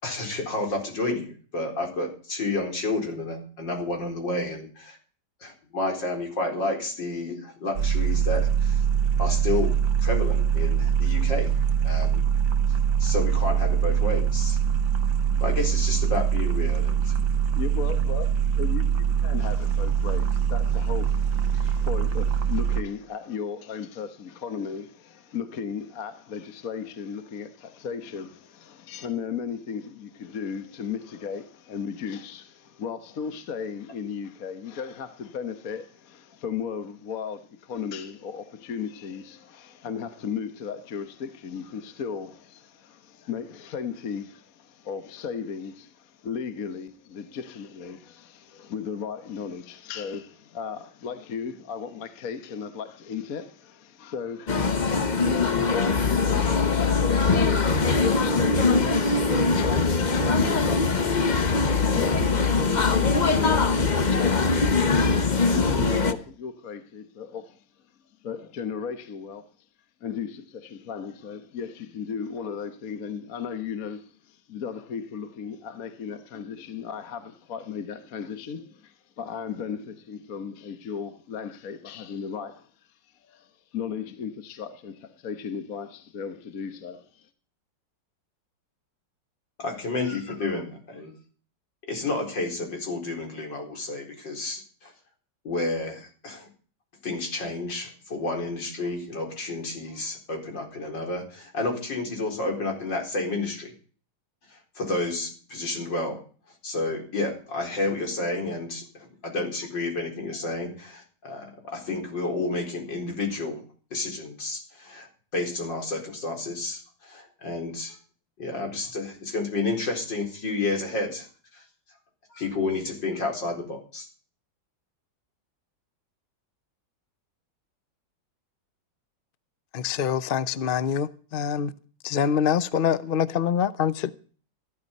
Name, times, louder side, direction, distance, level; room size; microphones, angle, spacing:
voice 1, 0.0-5.0 5.4-8.8 9.2-12.2 13.0-14.6 15.4-17.1 89.6-91.1 91.9-94.9 95.4-96.5 97.0-103.7 104.5-106.2 106.6-113.6 113.9-115.1 115.3-118.0 118.4-121.6 122.3-124.1, left 2 dB, 70° left, 5.0 m, -30 dB
sound 1, 7.8-22.8, right 8 dB, 80° right, 2.0 m, -23 dB
voice 2, 17.5-67.6 68.2-69.5 70.0-82.7 83.2-87.3, left 7 dB, 50° left, 1.5 m, -36 dB
sound 2, 54.5-66.1, left 4 dB, 30° left, 0.9 m, -22 dB
voice 3, 129.7-131.7 132.0-134.1, left 8 dB, 85° left, 0.4 m, -25 dB
15.0 x 12.0 x 5.4 m
omnidirectional pair, 2.1 m